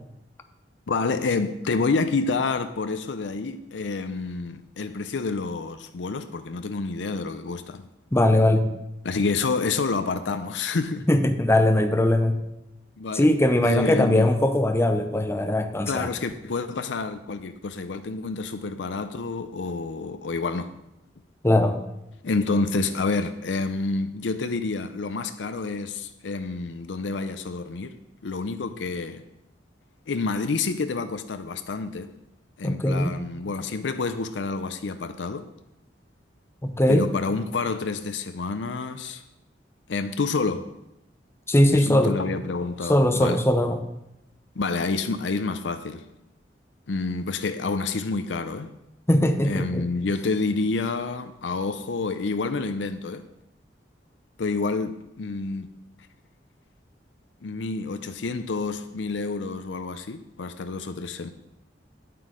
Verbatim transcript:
Vale, eh, te voy a quitar por eso de ahí em, el precio de los vuelos porque no tengo ni idea de lo que cuesta. Vale, vale. Así que eso, eso lo apartamos. Dale, no hay problema. Sí, Vale. que me imagino que también es un poco variable, pues la verdad, Claro, es entonces. que puede pasar cualquier cosa. Igual te encuentras súper barato o, o igual no. Claro. Entonces, a ver, em, yo te diría, lo más caro es em, dónde vayas a dormir. Lo único que en Madrid sí que te va a costar bastante. En Ok, plan, bueno, siempre puedes buscar algo así apartado, ok. pero para un par o tres de semanas, em, tú solo. Sí, sí, Eso no te lo había solo. Solo, preguntado. solo, Vale, solo. vale, ahí es, ahí es más fácil. Mm, pues que aún así es muy caro, ¿eh? Em, yo te diría a ojo, igual me lo invento, ¿eh? Pero igual mm, mi ochocientos mil euros o algo así para estar dos o tres semanas.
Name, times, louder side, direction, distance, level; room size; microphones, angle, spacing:
voice 1, 0.9-7.9 9.0-11.1 13.0-13.3 13.6-14.3 15.9-20.7 22.2-28.0 28.2-29.2 30.1-32.1 32.6-35.5 36.9-39.2 39.9-40.7 41.7-43.4 44.6-46.1 46.9-48.7 49.5-53.2 54.4-55.7 57.4-61.3, left 3 dB, 80° left, 0.6 m, -28 dB
voice 2, 8.1-8.7 11.1-12.4 13.1-16.1 21.4-21.8 32.6-33.1 36.6-37.1 41.5-42.2 42.9-43.8 49.1-49.9, left 1 dB, 15° left, 0.7 m, -20 dB
9.2 x 7.8 x 5.0 m
head